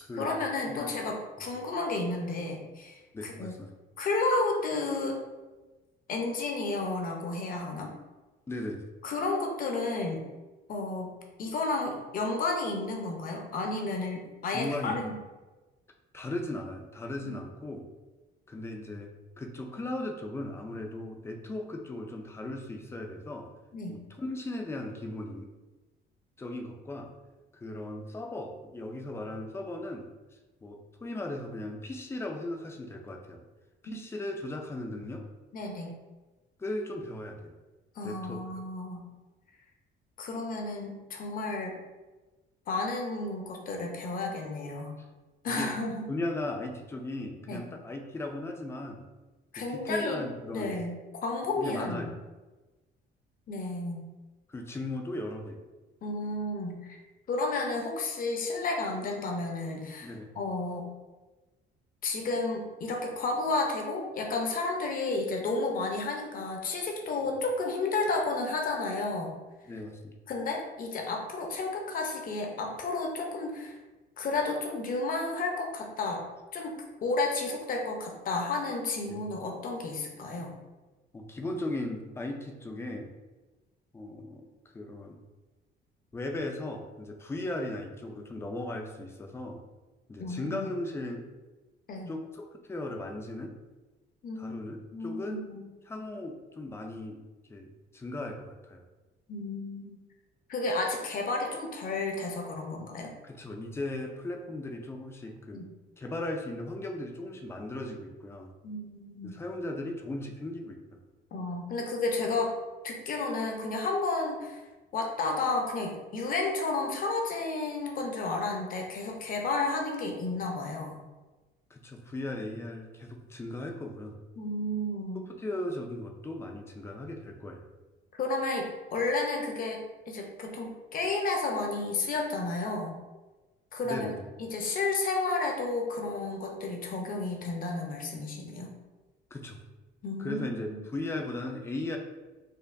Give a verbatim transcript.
그러면은 또 제가 궁금한 게 있는데, 네, 그, 말씀하세요. 클라우드 엔지니어라고 해야 하나? 네네. 그런 것들은, 어, 이거랑 연관이 있는 건가요? 아니면은 아예 다른, 연관이 다르진 않아요. 다르진 않고, 근데 이제 그쪽 클라우드 쪽은 아무래도 네트워크 쪽을 좀 다룰 수 있어야 돼서, 네. 뭐 통신에 대한 기본적인 것과 그런 서버, 여기서 말하는 서버는 뭐 소위 말해서 그냥 피씨라고 생각하시면 될 것 같아요. 피씨를 조작하는 네네. 능력을 좀 배워야 돼요. 네트워크. 어, 그러면은 정말 많은 것들을 배워야겠네요. 이게 분야가 아이티 쪽이 그냥 네. 딱 아이티라고는 하지만 그 굉장히, 디테일한 그런 네, 게 광범위한 많아요. 네. 그 직무도 여러 개. 음, 그러면은 혹시 실례가 안 된다면은, 네네. 어, 지금 이렇게 과부하되고 약간 사람들이 이제 너무 많이 하니까 취직도 조금 힘들다고는 하잖아요. 네, 맞습니다. 근데 이제 앞으로 생각하시기에 앞으로 조금 그래도 좀 유망할 것 같다. 좀 오래 지속될 것 같다 하는 네. 직무는 어떤 게 있을까요? 어, 기본적인 아이티 쪽에 어, 그런 웹에서 이제 브이알이나 이쪽으로 좀 넘어갈 수 있어서 이제 음, 증강현실 네. 쪽 소프트웨어를 만지는 음, 다루는 쪽은 음, 향후 좀 많이 이렇게 증가할 것 같아요. 음. 그게 아직 개발이 좀 덜 돼서 그런 건가요? 그쵸. 이제 플랫폼들이 조금씩 그 음, 개발할 수 있는 환경들이 조금씩 만들어지고 있고요. 음. 사용자들이 조금씩 생기고 있고요. 어, 근데 그게 제가 듣기로는 그냥 한 번 왔다가 그냥 유행처럼 사라진 건 줄 알았는데 계속 개발하는 게 있나 봐요. 그쵸. 브이알, 에이알 계속 증가할 거고요. 음, 소프트웨어적인 것도 많이 증가하게 될 거예요. 그러면 원래는 그게 이제 보통 게임에서 많이 쓰였잖아요. 그러면 네네네. 이제 실생활에도 그런 것들이 적용이 된다는 말씀이시네요. 그쵸. 그래서 음, 이제 브이알보다는 에이알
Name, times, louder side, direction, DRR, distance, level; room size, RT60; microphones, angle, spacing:
voice 1, 0.1-3.6 4.0-5.2 6.1-7.9 9.0-10.2 10.7-15.2 23.7-24.0 33.8-33.9 35.5-36.0 38.0-39.1 40.2-41.8 42.7-44.9 45.4-46.1 47.5-47.7 49.5-50.2 50.5-50.9 51.2-52.1 53.5-54.0 56.0-57.0 57.3-60.9 62.0-69.3 70.3-73.8 74.2-76.2 76.5-76.7 77.0-80.5 90.2-90.7 91.9-92.1 94.2-94.6 94.9-95.7 99.3-100.0 100.5-103.1 105.5-105.7 108.6-109.4 111.3-112.5 112.8-114.6 114.9-121.0 124.4-125.3 128.2-132.9 133.7-134.1 134.4-138.7 140.0-140.8, left 3 dB, 45° left, 2 dB, 0.7 m, -32 dB
voice 2, 3.1-3.7 8.5-8.8 14.5-15.0 16.1-17.9 18.5-19.1 19.4-23.5 23.9-25.5 26.4-27.1 27.5-30.1 30.6-33.4 33.8-35.2 36.6-37.5 38.0-38.4 45.5-45.7 46.1-49.0 49.6-50.8 51.5-52.1 54.5-55.6 60.0-60.3 69.7-70.1 79.1-79.2 81.1-83.1 83.9-84.5 84.7-85.2 86.1-89.6 90.1-91.3 92.1-93.5 94.4-95.5 95.9-97.2 97.5-98.8 103.2-105.6 106.0-108.5 109.2-110.8 121.7-124.2 125.3-127.6 133.8-134.3 139.3-139.6 140.2-142.0, left 1 dB, 15° left, 3 dB, 0.4 m, -37 dB
4.5 x 2.5 x 2.5 m, 1.2 s
cardioid pair, 135°, 20 cm